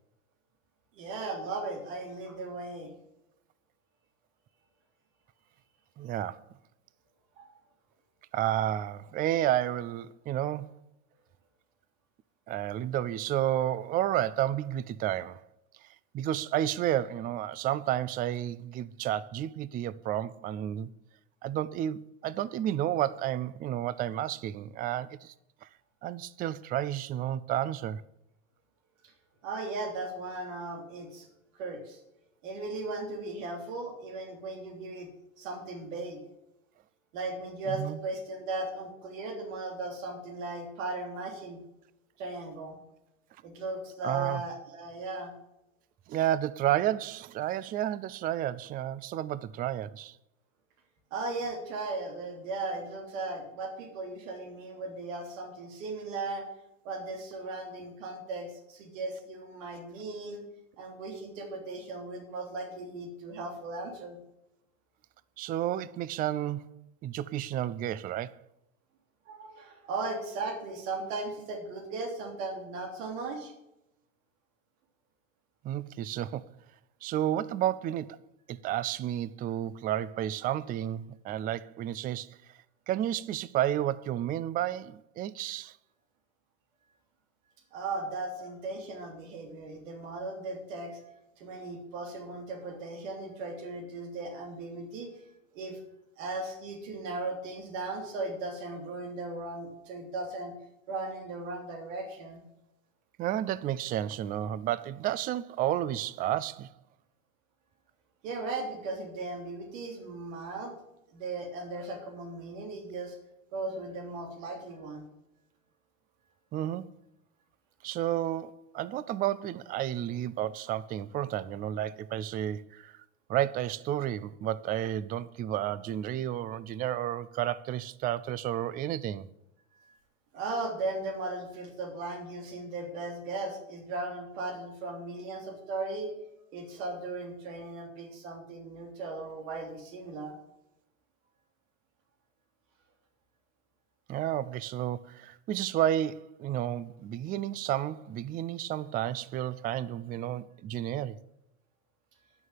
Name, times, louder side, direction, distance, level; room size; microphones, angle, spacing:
voice 1, 0.9-2.9 7.4-7.5 29.4-31.3 31.6-32.0 32.4-35.1 35.4-36.2 37.1-41.6 42.2-42.8 43.4-45.3 51.1-56.5 56.8-60.4 60.8-64.2 69.3-73.5 87.7-91.0 91.4-95.1 95.5-95.8 96.2-100.5 100.9-102.4 108.2-110.7 111.1-113.2 113.5-115.0 130.3-136.1 136.5-140.4, right 2 dB, 70° right, 3.1 m, -37 dB
voice 2, 6.0-6.4 8.3-10.7 12.5-15.4 16.1-20.9 21.4-25.3 25.6-25.7 26.0-28.0 37.7-38.0 44.0-44.4 46.1-50.2 65.4-68.4 75.6-76.5 77.0-78.2 78.5-82.4 82.9-85.8 103.2-106.7 116.5-117.0 117.8-123.0 123.3-129.3 144.1-151.2, right 12 dB, 25° right, 0.4 m, -31 dB
11.0 x 6.4 x 7.6 m
supercardioid pair, 115°, 40 cm